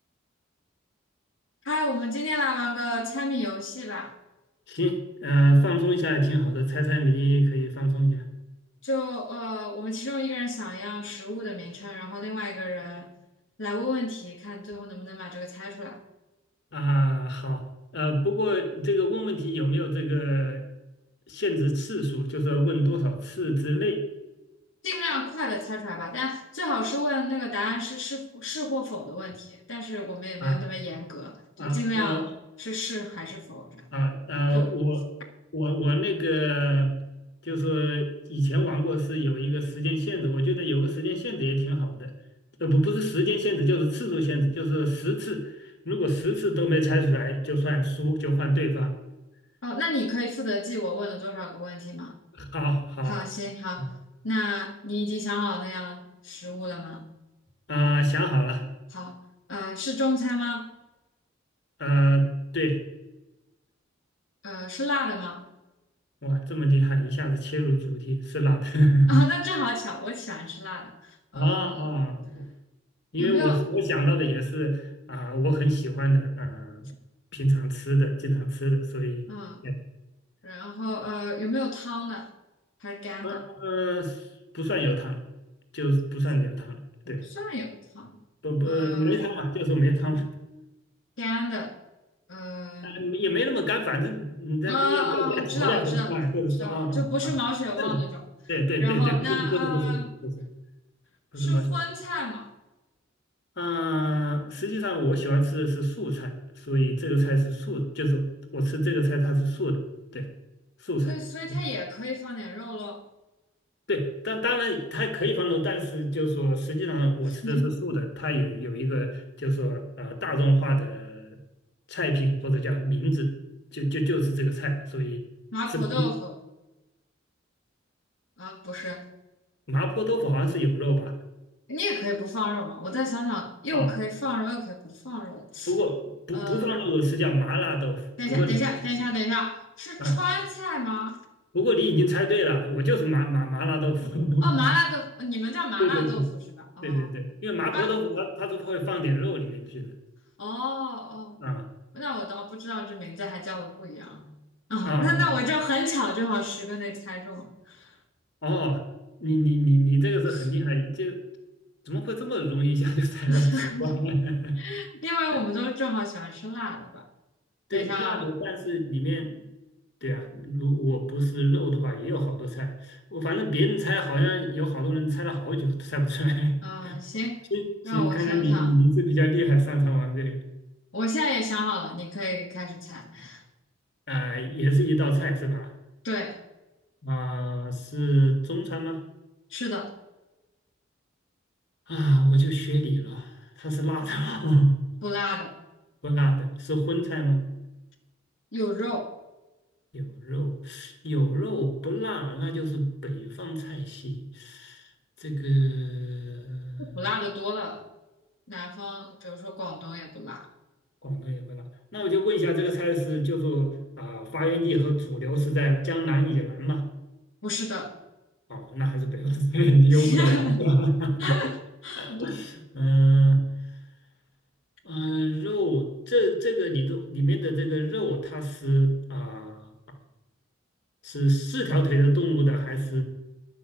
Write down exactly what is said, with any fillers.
嗨，我们今天来玩个猜谜游戏吧。行，呃，放松一下也挺好的，猜猜谜可以放松一下。就呃，我们其中一个人想一样食物的名称，然后另外一个人来问问题，看最后能不能把这个猜出来。啊，好，呃，不过这个问问题有没有这个限制次数，就是问多少次之内？尽量快的猜出来吧，但最好是问那个答案是是是或否的问题。但是我们也没有那么啊严格，就啊，尽量我是是还是否这样。啊呃，就我我我那个就是说以前玩过是有一个时间限制，我觉得有个时间限制也挺好的。呃，不不是时间限制，就是次数限制，就是十次，如果十次都没猜出来，就算输，就换对方。哦，那你可以负责记我问了多少个问题吗？好好，好。行，好，那你已经想好那样食物了吗？啊、想好了。好，呃，是中餐吗？呃，对。呃，是辣的吗？哇，这么厉害，一下子切入主题，是辣的。啊，那正好巧，我喜欢吃辣的。啊呃，啊，因为我有没有？我想到的也是啊、我很喜欢的，呃，平常吃的，经常吃的，所以，嗯，哎然后呃，有没有汤的？还是干的？呃，不算有汤，就是不算有汤，对。不算有汤。不不没汤呃，嘛，就说没汤嘛。干的。呃，呃也没那么干，反正你这啊你也没有啊啊！知道了，加调料知道了，什么的，就是知道了，就不是啊啊，毛血旺那种。对对对对，然后那不是不是不是呃，不是不是毛血。是荤菜吗？嗯，实际上我喜欢吃的是素菜，所以这个菜是素的，就是我吃这个菜它是素的，对，素所以菜。所以它也可以放点肉咯。对，但当然它可以放肉，但是就是说实际上我吃的是素的，它有有一个就是说呃大众化的菜品或者叫名字，就就就是这个菜，所以麻婆是不是豆腐啊？不是，麻婆豆腐好像是有肉吧？你也可以不放肉嘛。我再想想，又可以啊，放肉，又可以不放肉。不过不不放呃，肉是叫麻辣豆腐，等一下，不过你等一下，等一下，等一下，是啊。川菜吗？不过你已经猜对了，我就是麻麻麻辣豆腐。哦，麻辣豆腐，你们叫麻辣豆对对对腐是吧？哦，对对对，因为麻婆豆啊，腐它它都会放点肉里面去的。哦哦，啊那我倒不知道这名字还叫的不一样。啊，那那我啊就很巧，正好十个内猜中了。哦，你你你你这个是很厉害，就怎么会这么容易一下就猜到？奇怪。因为我们都正好喜欢吃辣的吧。等一对，下啊。辣的，但是里面，对啊，如果不是肉的话，也有好多菜。我反正别人猜好像有好多人猜了好久都猜不出来。嗯，行，行行，让我看来你你想想。你是比较厉害，擅长玩这个。我现在也想好了，你可以开始猜。啊、也是一道菜是吧？对，啊、是中餐吗？是的。啊，我就学你了，它是辣的吗？不辣的。不辣的，是荤菜吗？有肉。有肉，有肉不辣，那就是北方菜系。这个不辣的多了。南方，比如说广东也不辣。广东也不辣，那我就问一下，这个菜是就说啊、发源地和主流是在江南以南吗？不是的。哦，那还是北方菜，你又误导我。嗯嗯，肉这这个里头里面的这个肉，它是啊、是四条腿的动物的还是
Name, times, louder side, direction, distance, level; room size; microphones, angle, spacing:
voice 1, 1.6-4.1 8.8-13.1 13.6-16.0 24.8-32.3 32.6-33.9 34.5-34.7 49.6-52.1 53.1-53.9 54.2-57.0 58.9-59.2 59.5-60.7 64.4-65.4 69.1-71.9 73.2-73.6 79.3-79.6 80.4-82.3 82.8-83.5 87.1-88.1 88.6-89.3 91.2-91.7 92.3-93.1 94.6-96.1 96.6-98.2 98.8-100.1 101.4-102.5 111.1-113.0 117.4-117.7 125.5-126.3 128.4-129.1 131.7-135.7 136.3-136.8 138.2-141.2 144.4-146.2 146.5-147.1 147.7-147.9 150.4-151.4 151.9-154.4 154.7-158.0 160.3-160.5 163.3-164.0 164.6-167.0 167.7-168.2 176.6-177.4 177.8-178.7 180.9-183.4 186.0-186.4 189.5-189.9 195.0-195.5 198.5-199.1 206.8-207.8 208.5-210.5 217.4-217.9 219.9-220.7 221.2-222.2, left 2 dB, 90° left, 1.5 m, -31 dB
voice 2, 4.7-8.2 16.7-17.6 17.9-20.6 21.3-24.0 30.4-30.6 31.6-32.3 33.9-35.0 35.5-36.9 37.4-42.1 42.6-49.0 52.3-53.2 53.8-53.9 57.7-58.6 61.8-62.8 66.2-69.2 71.3-72.5 73.1-76.9 77.3-79.3 79.6-79.7 83.2-84.2 84.5-85.2 85.7-86.8 87.1-87.2 88.4-90.3 92.8-97.3 97.8-98.0 98.5-100.5 101.3-101.8 103.6-108.3 108.5-109.8 110.1-110.3 110.8-111.2 111.5-111.6 113.9-121.4 121.9-123.3 123.7-125.2 125.7-126.1 129.7-131.1 133.7-133.9 135.7-138.6 140.0-140.2 141.5-144.8 145.8-146.2 146.8-149.9 151.4-151.7 154.8-155.3 158.4-158.8 159.2-161.2 161.9-164.6 167.7-169.3 170.0-177.1 177.5-180.4 184.1-185.7 187.0-189.0 191.9-194.8 196.0-197.5 199.9-204.9 205.2-207.1 211.0-211.6 211.9-216.9 218.5-221.3 222.0-223.5 224.8-229.7 231.0-233.0, equal, 60° left, 1.8 m, -25 dB
11.0 x 6.0 x 8.4 m
head